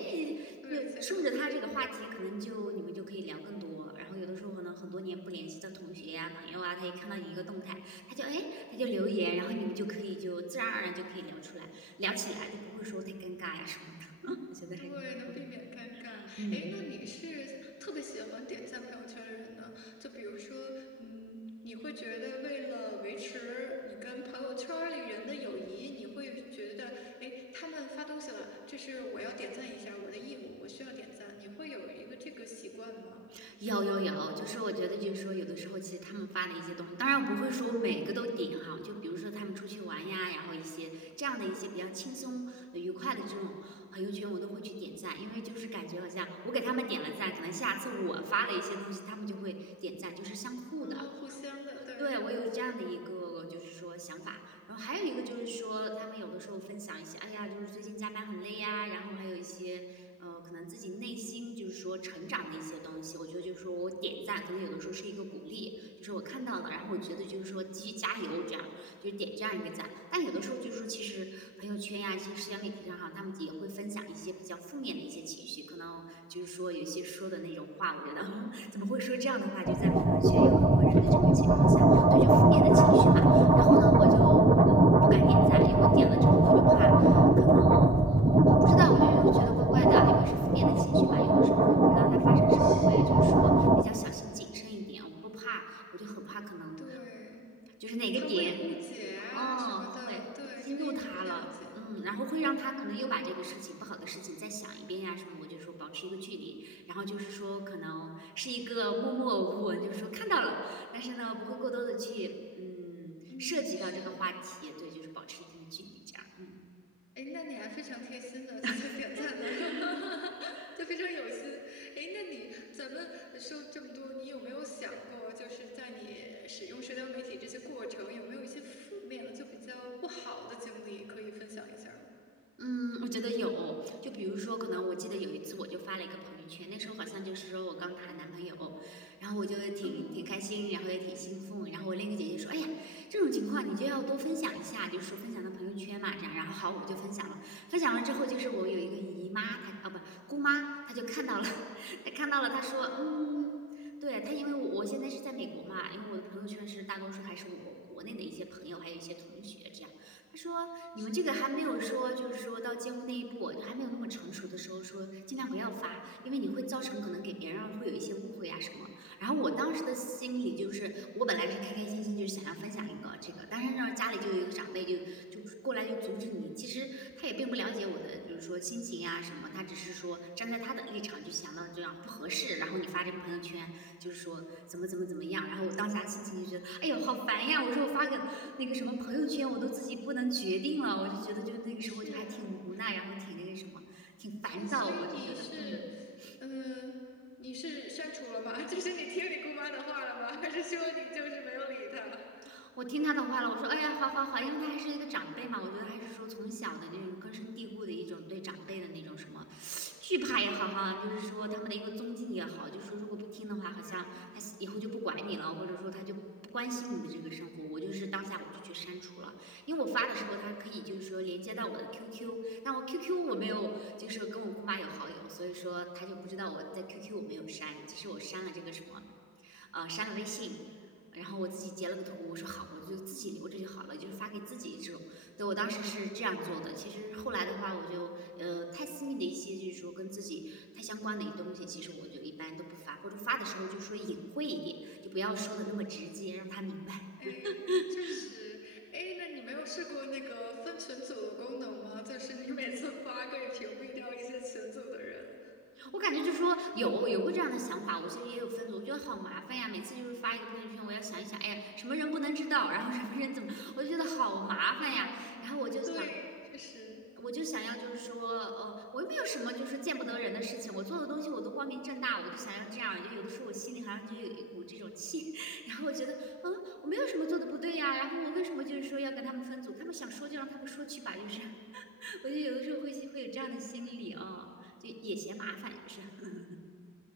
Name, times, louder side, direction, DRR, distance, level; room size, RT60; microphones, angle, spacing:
voice 1, 0.0-14.9 15.3-15.4 16.1-16.7 33.3-51.0 52.0-97.0 97.8-98.6 99.3-100.2 100.6-101.5 101.7-113.1 113.4-116.6 118.6-118.8 119.2-120.0 132.6-195.8 196.2-196.4 202.5-216.2 216.5-229.0 229.4-230.6 231.1-248.3 255.8-266.1 267.2-286.6, right 2 dB, 80° right, 1 dB, 2.7 m, -37 dB
voice 2, 0.6-1.3 14.8-33.2 50.8-52.1 80.9-81.9 92.6-93.7 96.8-97.5 98.2-101.8 102.7-103.2 113.3-114.2 117.2-132.1 139.8-140.2 152.8-153.5 161.0-161.2 191.8-192.8 194.6-196.1 196.4-197.0 197.4-202.5 213.7-214.2 233.8-234.2 247.2-247.6 248.0-255.5 264.8-265.4 265.8-266.2 266.5-267.0, left 2 dB, 60° left, -2 dB, 4.8 m, -42 dB
sound 1, 79.7-93.8, right 2 dB, 30° right, 0.9 m, -21 dB
23.0 x 18.5 x 10.0 m, 2.2 s
head